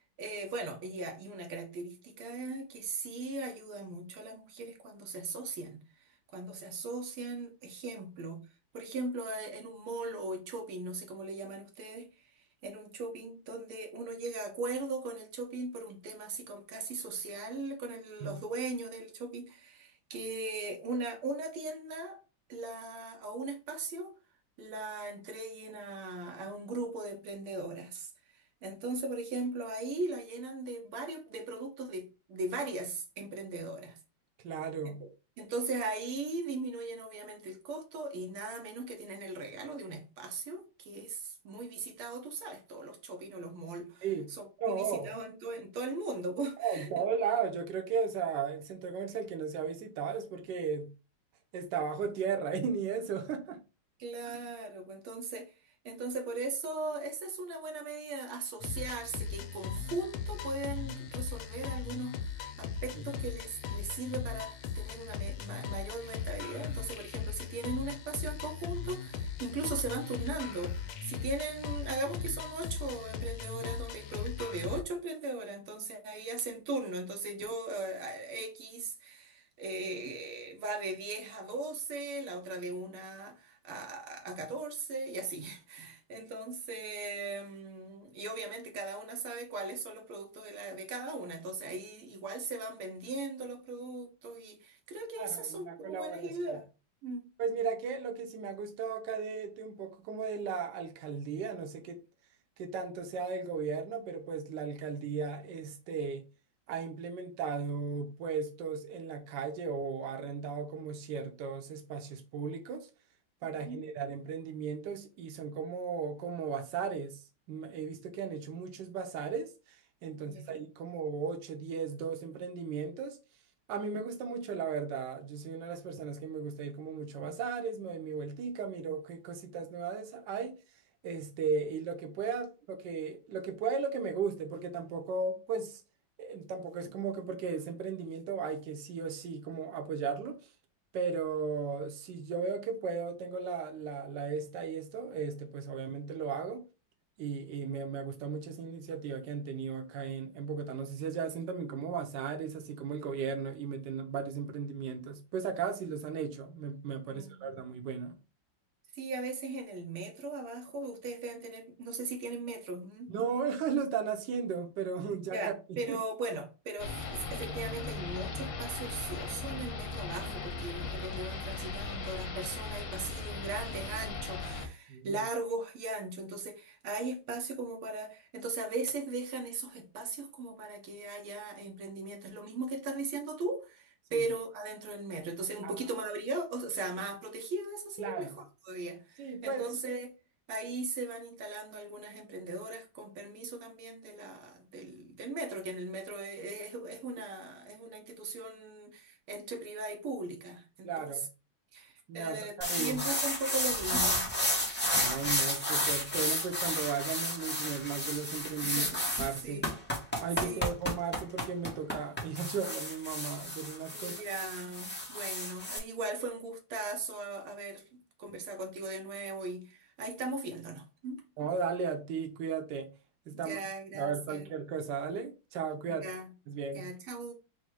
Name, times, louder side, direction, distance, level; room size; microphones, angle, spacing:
voice 1, 0.2-5.8 6.3-8.4 8.7-12.3 12.6-22.2 22.5-24.1 24.6-28.1 28.6-34.0 34.8-35.1 35.4-46.9 54.0-55.5 55.9-96.6 97.0-97.3 113.4-113.8 120.1-120.5 157.0-157.6 158.9-163.1 165.3-190.1 190.5-201.2 201.7-204.3 208.6-209.1 209.4-209.8 210.1-210.7 213.9-221.2 223.3-224.5 225.9-226.3 226.7-227.3, right 3 dB, 90° right, 1.8 m, -39 dB
voice 2, 34.4-35.0 44.0-44.3 44.6-45.1 46.6-50.9 51.5-53.6 62.9-63.0 95.2-96.6 97.4-102.0 102.6-106.3 106.7-112.9 113.4-117.2 117.5-119.8 120.0-123.2 123.7-130.5 131.0-135.8 136.2-140.4 140.9-146.6 147.2-158.2 163.1-166.0 174.9-175.2 184.1-184.3 185.6-185.8 188.0-188.3 189.2-189.7 200.8-201.3 202.1-203.0 204.9-208.9 209.2-209.6 210.2-214.1 218.3-218.4 221.4-222.9 223.3-223.6 223.9-226.1 226.5-226.9, right 6 dB, 65° right, 1.3 m, -36 dB
sound 1, 58.6-74.8, left 7 dB, 90° left, 1.5 m, -38 dB
sound 2, 166.8-174.7, left 4 dB, 65° left, 1.5 m, -38 dB
sound 3, 202.6-215.8, left 1 dB, 15° left, 0.3 m, -32 dB
4.2 x 2.2 x 4.6 m
omnidirectional pair, 2.3 m